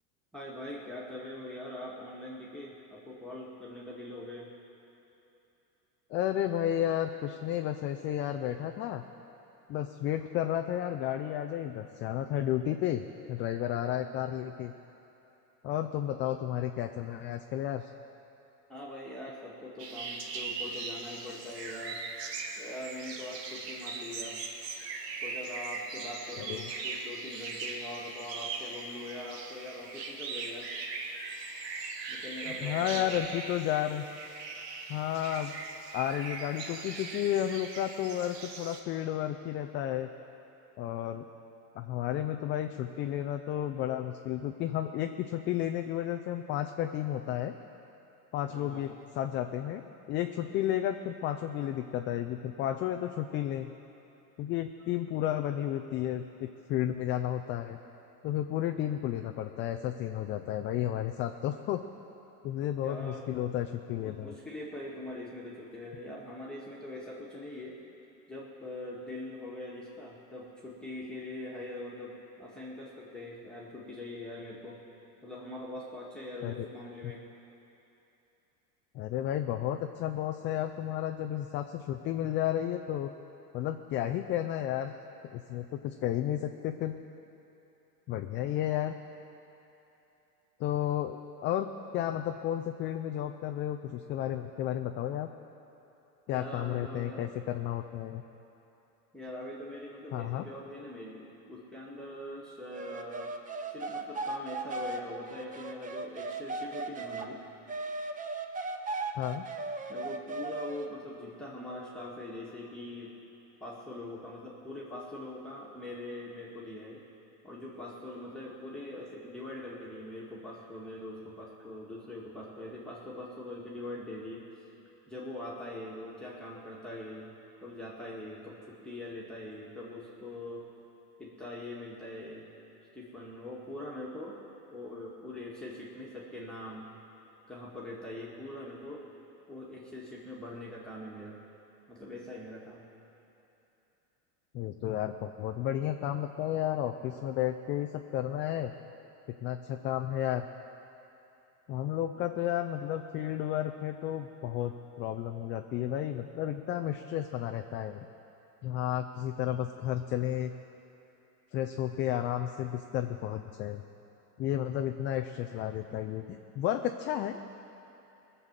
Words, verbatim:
हाय भाई, क्या कर रहे हो यार? आप ऑनलाइन दिखे, आपको कॉल करने का दिल हो गए। अरे भाई यार, कुछ नहीं, बस ऐसे यार बैठा था। बस वेट कर रहा था यार, गाड़ी आ जाए, बस जाना था ड्यूटी पे। ड्राइवर आ रहा है कार लेके। और तुम बताओ, तुम्हारे क्या चल रहा है आजकल यार? हाँ भाई यार, सबको तो काम के ऊपर तो जाना ही पड़ता है यार। तो यार मैंने तो आज छुट्टी मार ली यार। सोचा था आपसे बात करके कुछ दो तीन घंटे और और आपसे घूम लूँ यार। आप तो यार ऑफिस निकल गए यार, निकलने का प्लान हाँ था यार, यार। अभी तो जा रहे। हाँ, आ रही है गाड़ी, क्योंकि क्योंकि हम लोग का तो वर्क थोड़ा फील्ड वर्क ही रहता है। और हमारे में तो भाई छुट्टी लेना तो बड़ा मुश्किल, क्योंकि हम एक की छुट्टी लेने की वजह से हम पांच का टीम होता है। पांच हाँ लोग एक हाँ। साथ जाते हैं। एक छुट्टी लेगा तो फिर पांचों के लिए दिक्कत आएगी, फिर पांचों या तो छुट्टी लें, क्योंकि एक टीम पूरा बनी हुई होती है। एक फील्ड में जाना होता है, तो फिर पूरी टीम को लेना पड़ता है। ऐसा सीन हो जाता है भाई हमारे साथ तो इसलिए बहुत यार मुश्किल होता है छुट्टी बहुत लेना। मुश्किल है भाई तुम्हारे इसमें तो छुट्टी लेना यार। हमारे इसमें तो वैसा कुछ नहीं है। जब अ, दिल हो गया जिसका, तब छुट्टी के लिए है मतलब असाइन कर सकते हैं यार, छुट्टी चाहिए यार मेरे को। मतलब हमारा बॉस तो अच्छा है यार अरे, उस मामले में। अरे भाई बहुत अच्छा बॉस है यार तुम्हारा, जब इस हिसाब से छुट्टी मिल जा रही है तो मतलब क्या ही कहना है यार। इसमें तो कुछ कह ही नहीं सकते फिर। बढ़िया ही है यार। तो और क्या मतलब, कौन से फील्ड में जॉब कर रहे हो? कुछ उसके बारे में उसके बारे में बताओ यार। क्या यार काम रहते हैं, कैसे करना होता है? यार अभी तो मेरी मतलब हाँ ऐसी हाँ। जॉब है ना मेरी, उसके अंदर स- सिर्फ मतलब काम ऐसा हुआ- होता है कि मेरा जो एक्सेल शीट होती ना हमारी, हाँ मेरे को पूरा वो मतलब जितना हमारा स्टाफ है, जैसे कि पाँच सौ लोगों का, मतलब पूरे पाँच सौ लोगों का मेरे मेरे को दिया है। और जो पाँच सौ मतलब पूरे ऐसे डिवाइड करके दिए, मेरे को पाँच सौ, मेरे दोस्त को पाँच सौ, दूसरे को पाँच सौ, ऐसे पाँच सौ पाँच सौ करके डिवाइड दे दिए। जब वो आता है वो क्या काम करता है, कब जाता है, कब छुट्टियाँ लेता है, कब उसको कितना ये मिलता है, स्टीफन, वो पूरा मेरे को, वो पूरे एक्सेल शीट में सबके नाम, कहाँ पर रहता है, ये पूरा मेरे को वो एक्सेल शीट में भरने का काम है मेरा। मतलब ऐसा है मेरा काम। ये तो यार बहुत बढ़िया काम लगता है यार, ऑफिस में बैठ के ये सब करना है। कितना अच्छा काम है यार। हम लोग का तो यार मतलब फील्ड वर्क है तो बहुत प्रॉब्लम हो जाती है भाई, मतलब एकदम स्ट्रेस बना रहता है। हाँ, किसी तरह बस घर चले, फ्रेश होके आराम से बिस्तर पे पहुंच जाए। ये मतलब इतना स्ट्रेस ला देता है ये। वर्क अच्छा है,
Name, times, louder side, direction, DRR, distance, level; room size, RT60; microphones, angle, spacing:
voice 1, 0.3-4.5 18.7-22.0 22.6-24.4 25.2-30.7 32.1-33.2 48.5-49.0 62.8-63.2 64.0-67.8 68.3-74.8 75.2-77.2 96.3-97.2 99.1-103.3 103.7-107.4 109.9-113.1 113.6-117.0 117.4-124.4 125.1-127.3 127.6-130.6 131.2-132.5 132.9-134.4 134.7-136.9 137.5-139.0 139.5-141.4 141.9-142.9 152.2-152.3, left 1 dB, ahead, -6 dB, 1.9 m, -42 dB
voice 2, 6.1-9.0 9.7-13.0 13.3-14.7 15.6-17.9 26.4-26.7 32.6-34.0 34.9-35.5 35.9-40.1 40.8-41.2 41.8-47.5 48.3-49.8 50.1-53.7 54.4-57.8 58.2-61.8 62.4-64.3 76.4-76.7 77.0-77.1 78.9-83.1 83.5-84.9 85.3-87.0 88.1-88.9 90.6-95.3 96.3-98.2 100.1-100.4 109.2-109.5 144.5-148.7 149.4-150.5 151.7-158.1 158.6-160.5 161.5-163.8 164.4-167.4, left 11 dB, 25° left, 5 dB, 0.3 m, -32 dB
sound 1, 19.8-38.8, right 4 dB, 90° right, 1.5 m, -40 dB
sound 2, 102.7-107.3 107.7-110.9, right 3 dB, 15° right, 0.7 m, -37 dB
20.5 x 6.9 x 7.4 m, 3.0 s
supercardioid pair, 115°, 47 cm